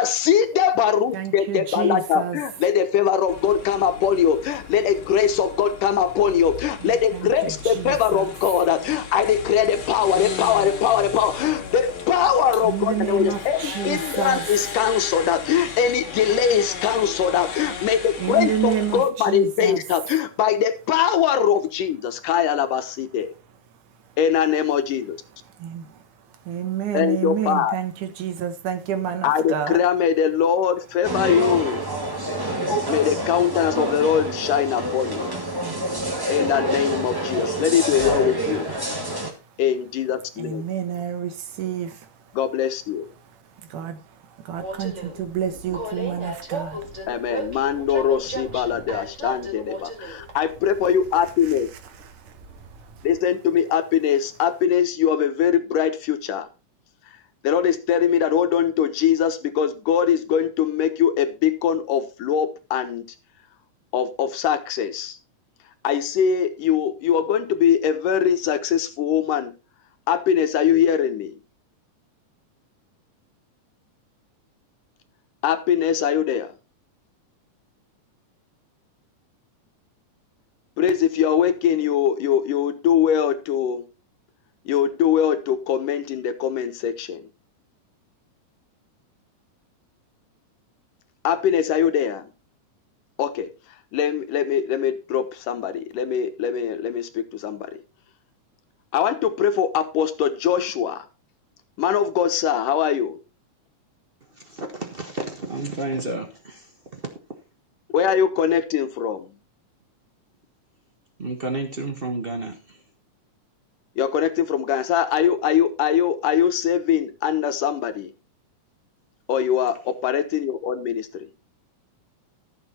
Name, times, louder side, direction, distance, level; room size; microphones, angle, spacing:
voice 1, 0.0-23.3 24.2-25.2 26.9-27.8 29.2-31.8 32.9-35.4 36.3-38.7 39.6-40.6 42.3-43.1 47.1-51.7 53.0-56.5 57.4-63.1 63.9-65.2 65.8-69.5 70.1-71.4 75.4-76.5 80.8-83.8 84.7-87.3 91.2-92.3 93.2-93.5 93.9-97.7 98.9-101.0 101.8-103.2 107.9-109.3 114.0-118.1 119.3-121.3, left 9 dB, 85° left, 2.8 m, -21 dB
voice 2, 1.1-2.4 6.8-8.3 12.6-14.4 18.2-19.8 25.6-25.9 26.5-29.8 40.4-42.0 43.7-44.0 44.4-46.8, right 9 dB, 75° right, 2.7 m, -28 dB
sound 1, 3.3-19.0, left 7 dB, 65° left, 3.0 m, -36 dB
ambient-coffee-shop-sounds, 31.0-39.3, right 1 dB, 10° right, 1.6 m, -27 dB
Train, 44.5-53.2, right 2 dB, 25° right, 2.1 m, -36 dB
voice 3, 104.3-107.1 111.2-112.8, right 2 dB, 60° right, 0.5 m, -31 dB
14.0 x 7.2 x 4.4 m
omnidirectional pair, 3.6 m